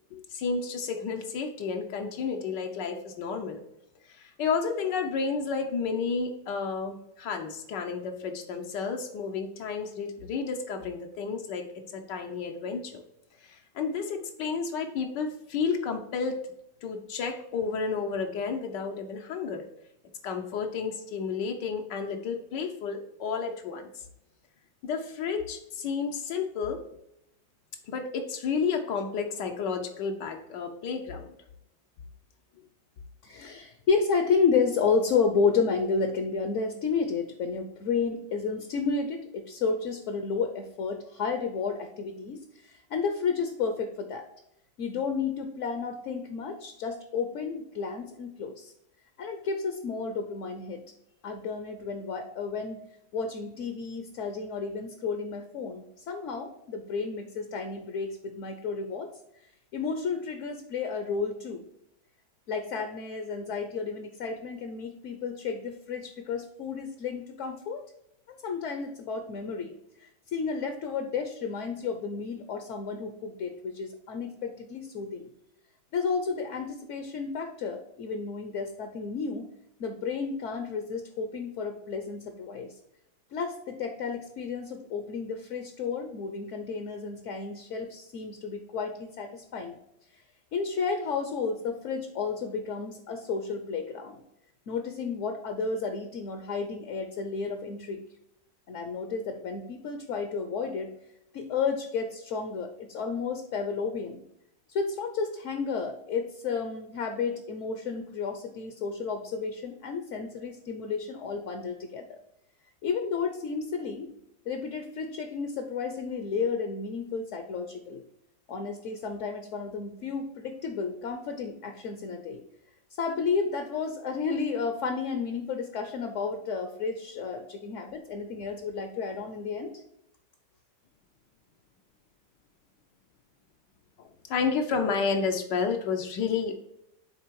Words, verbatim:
seems to signal safety and continuity like life is normal. I also think our brains like mini uh, hunts, scanning the fridge themselves, moving times, re- rediscovering the things like it's a tiny adventure. And this explains why people feel compelled to check over and over again without even hunger. It's comforting, stimulating, and little playful all at once. The fridge seems simple, but it's really a complex psychological back, uh, playground. Yes, I think there's also a boredom angle that can be underestimated. When your brain isn't stimulated, it searches for a low effort, high reward activities, and the fridge is perfect for that. You don't need to plan or think much, just open, glance, and close. And it gives a small dopamine hit. I've done it when, wa- uh, when watching T V, studying, or even scrolling my phone. Somehow, the brain mixes tiny breaks with micro rewards. Emotional triggers play a role too, like sadness, anxiety, or even excitement can make people check the fridge because food is linked to comfort. And sometimes it's about memory. Seeing a leftover dish reminds you of the meal or someone who cooked it, which is unexpectedly soothing. There's also the anticipation factor. Even knowing there's nothing new, the brain can't resist hoping for a pleasant surprise. Plus, the tactile experience of opening the fridge door, moving containers, and scanning shelves seems to be quietly satisfying. In shared households, the fridge also becomes a social playground. Noticing what others are eating or hiding adds a layer of intrigue. And I've noticed that when people try to avoid it, the urge gets stronger. It's almost Pavlovian. So it's not just hunger, it's um, habit, emotion, curiosity, social observation, and sensory stimulation all bundled together. Even though it seems silly, repeated fridge checking is surprisingly layered and meaningful psychologically. Honestly, sometimes it's one of the few predictable, comforting actions in a day. So I believe that was a really uh, funny and meaningful discussion about uh, fridge uh, checking habits. Anything else you would like to add on in the end? Thank you from my end as well. It was really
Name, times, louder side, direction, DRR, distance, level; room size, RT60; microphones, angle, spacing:
voice 1, 0.1-3.6 4.1-13.0 13.4-16.4 16.8-19.7 20.2-23.9 24.8-26.8 27.9-31.3 134.0-136.6, left 5 dB, 85° left, 4 dB, 1.4 m, -31 dB
voice 2, 33.2-44.2 44.8-48.7 49.2-50.8 51.2-52.8 53.1-59.1 59.7-61.6 62.5-67.8 68.3-75.3 75.9-79.5 79.8-82.7 83.3-89.8 90.5-94.2 94.7-98.0 98.7-100.9 101.3-104.2 104.7-112.2 112.8-114.1 114.5-118.0 118.5-122.4 123.0-129.8, left 5 dB, 60° left, 6 dB, 0.9 m, -32 dB
8.2 x 3.3 x 4.6 m, 0.80 s
omnidirectional pair, 1.8 m